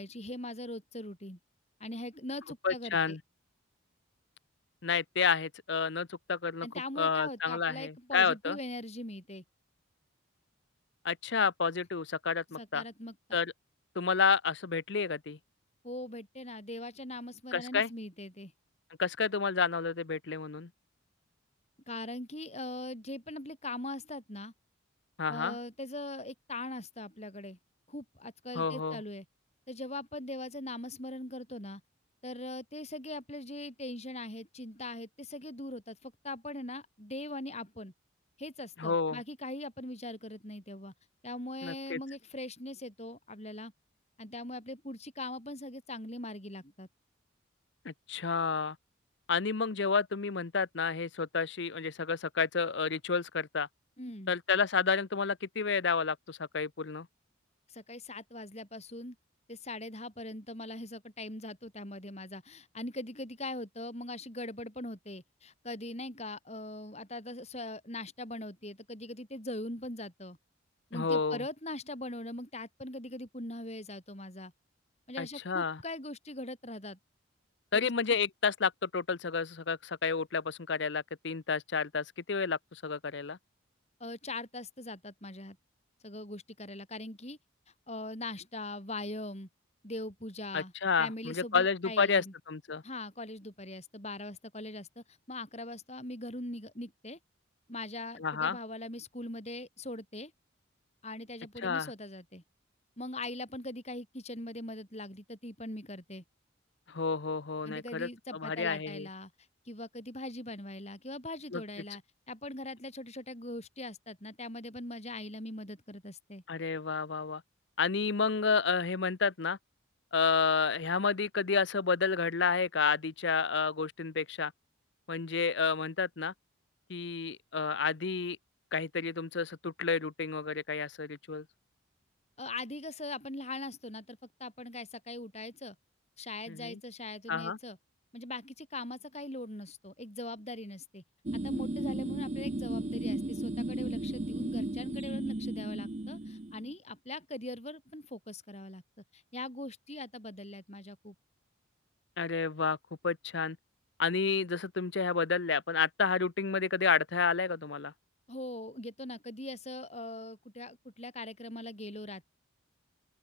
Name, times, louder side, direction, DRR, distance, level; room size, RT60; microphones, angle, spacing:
voice 1, 0.0-1.4 1.8-3.2 6.6-9.4 12.6-13.4 15.8-18.5 21.9-24.5 25.3-27.6 27.9-29.2 29.7-31.8 32.2-37.9 38.4-40.9 41.2-43.7 44.2-46.9 54.0-54.3 57.7-59.2 59.5-70.4 70.9-74.5 75.1-77.0 77.7-78.2 84.0-85.6 86.0-87.4 87.9-89.5 89.8-90.7 91.0-92.3 92.8-97.2 97.7-100.3 101.0-102.4 103.0-106.2 107.6-109.3 109.7-112.0 112.3-116.4 132.4-135.8 136.2-137.8 138.1-141.0 141.3-148.8 149.1-151.1 158.3-162.2, left 2 dB, 30° left, 7.6 m, -41 dB
voice 2, 2.6-3.2 4.8-6.7 7.0-8.6 11.0-12.8 13.3-13.5 14.0-15.4 17.5-17.9 19.0-20.7 25.2-25.6 28.5-29.0 38.8-39.2 41.6-42.0 47.8-48.8 49.3-53.7 54.3-57.1 70.9-71.4 75.2-75.8 77.7-83.4 90.5-92.8 98.2-98.6 101.6-101.9 106.9-109.1 111.5-111.6 116.5-117.4 117.8-119.6 120.1-124.5 125.1-126.3 126.9-128.4 128.7-131.4 136.5-136.8 137.3-137.6 152.2-152.8 153.0-153.6 154.0-157.9, left 5 dB, 60° left, 0.7 m, -30 dB
sound 1, 141.3-146.7, right 1 dB, 35° right, 0.8 m, -35 dB
open air
head